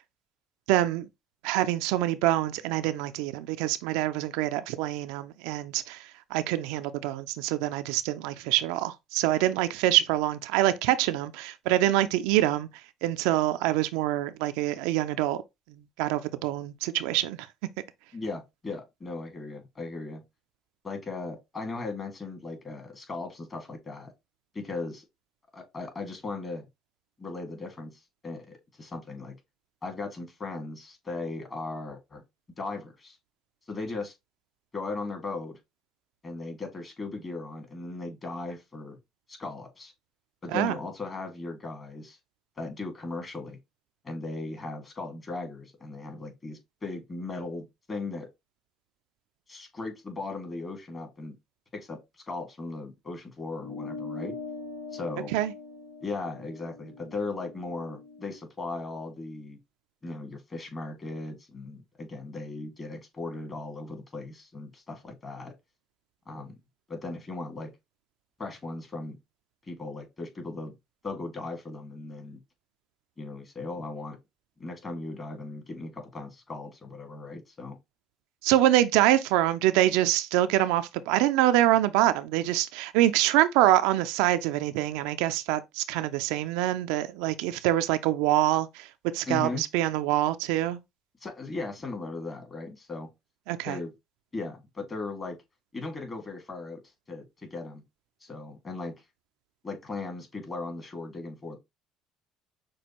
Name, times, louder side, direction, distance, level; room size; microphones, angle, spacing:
voice 1, 0.7-1.1 1.4-6.1 6.3-12.7 13.0-15.4 16.0-17.4 40.5-40.8 55.3-55.5 78.4-88.9 89.1-90.8 93.5-93.8, right 14 dB, 75° right, 0.3 m, -25 dB
voice 2, 18.1-20.2 20.8-24.1 24.5-25.0 25.5-26.6 27.2-27.9 28.2-29.3 29.8-32.2 32.6-33.2 33.7-34.1 34.7-35.6 36.2-39.0 39.3-39.9 40.4-42.2 42.6-43.6 44.0-48.3 49.5-51.4 51.7-52.0 52.3-54.3 54.9-55.3 56.0-59.6 60.0-65.5 66.3-66.6 66.9-67.7 68.4-69.2 69.7-70.7 71.0-72.4 73.2-74.2 74.6-77.8 89.3-89.6 91.2-93.1 93.6-93.9 94.3-95.4 95.7-96.8 97.1-97.8 98.2-98.9 99.6-101.6, left 3 dB, 30° left, 1.9 m, -37 dB
sound 1, 53.6-58.4, left 3 dB, 90° left, 0.6 m, -42 dB
6.0 x 2.3 x 2.9 m
hypercardioid pair, 65°, 0 cm